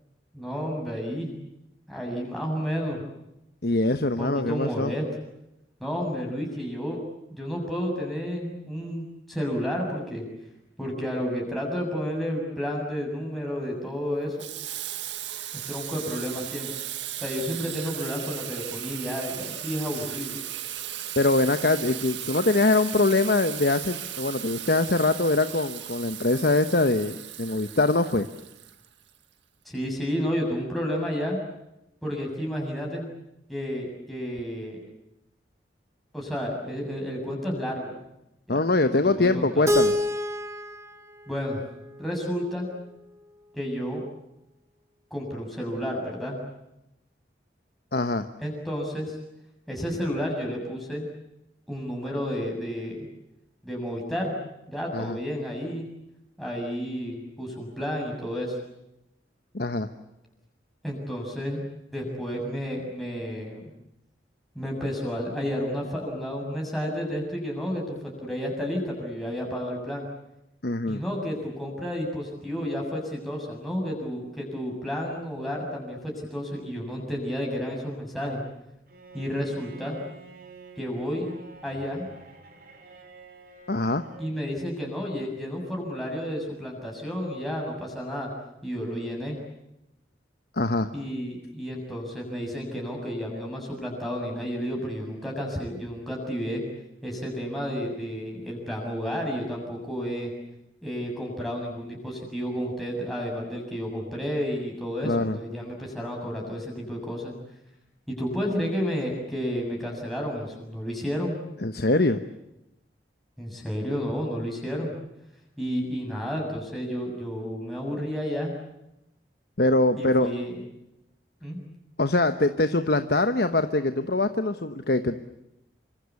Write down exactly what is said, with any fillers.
No, hombre, ahí, ahí más o menos, Y eso, un hermano, ¿qué poquito pasó? molesto. No, hombre, Luis, que yo, yo no puedo tener un celular porque, porque a lo que trato de ponerle el plan de número de todo eso, es tronco de problema siempre. O sea, yo siempre tengo problemas con la telefonía y ya, ya, sí es aburrido. Pero ven acá, eh, tú, tú no tenías era un problema de hace, bueno, tuviste hace rato, era con, con la empresa esta de, de Movistar, ¿no fue? Sí, sí, no, yo tengo un problema ya, porque es que imagínate que, que o sea, el, el- el cuento es largo, No, no, no, ya, yo te tengo voy tiempo, contando. cuéntame. Bueno, resulta que yo compré un celular, ¿verdad? Ajá. Entonces, ese celular yo le puse un número de, de, de Movistar, ya, todo Ajá, bien ahí, ahí puse un plan y todo eso. ajá, Entonces, después me, me, me empezó a, a llegar una, fa- una- un mensaje de texto y que no, que tu factura ya está lista, pero yo ya había pagado el plan. Y ujú. no, que tu compra de dispositivo ya fue exitosa, no, que tu, que tu plan hogar también fue exitoso. Y yo no entendía de qué eran esos mensajes. Y resulta que voy allá Ajá. y me dicen que no, lle- llena un formulario de suplantación y ya, no pasa nada. Y yo lo llené. Ajá. Y, y entonces me dicen que no, que ya a mí no me han suplantado ni nada. Y yo le digo, pero yo nunca cancelé, yo nunca activé ese tema de, de el plan hogar y yo tampoco he, he comprado ningún dispositivo con usted, además del que yo compré y todo eso. Claro. Entonces ya me empezaron a cobrar todo ese tipo de cosas. Y tú puedes creer que me, que me cancelaron eso. No lo hicieron. ¿En serio? En serio, no, no lo hicieron. Y, y nada, entonces yo, yo me aburría ya Pero, y pero, fui. ¿Mm? o sea, te, te suplantaron y aparte de que tú probaste los, su- que, que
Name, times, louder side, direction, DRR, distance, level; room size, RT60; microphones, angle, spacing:
voice 1, 0.3-1.4 1.9-3.0 4.2-5.0 5.8-7.0 7.3-10.2 10.8-14.5 15.7-16.7 17.2-20.4 29.7-31.4 32.0-33.1 33.5-34.8 36.1-37.9 38.5-38.6 39.0-39.7 41.3-41.6 42.0-42.7 43.5-44.0 45.1-46.4 48.4-49.2 49.7-51.1 51.7-53.1 53.6-54.4 54.7-55.9 56.4-58.6 60.8-61.7 61.9-63.7 64.6-70.1 70.9-78.4 79.1-80.0 80.8-82.1 84.2-88.3 88.6-89.4 90.9-96.6 97.0-100.3 100.8-107.3 108.1-111.4 113.4-114.9 115.6-118.5 120.0-120.5 121.4-121.6, equal, ahead, -2 dB, 7.3 m, -31 dB
voice 2, 3.6-4.9 21.2-28.3 38.5-39.9 47.9-48.3 54.9-55.2 59.5-59.9 70.6-71.0 83.7-84.0 90.6-90.9 105.0-105.4 111.6-112.2 119.6-120.3 122.0-125.2, left 2 dB, 60° left, 9 dB, 1.1 m, -23 dB
Water tap faucet / Sink (filling or washing), 14.4-29.2, right 12 dB, 80° right, 2.0 m, -36 dB
Keyboard (musical), 39.7-42.6, equal, 15° right, 2.1 m, -28 dB
Bowed string instrument, 78.9-84.4, right 3 dB, 50° right, 6.2 m, -49 dB
27.0 x 25.0 x 8.4 m, 0.87 s
head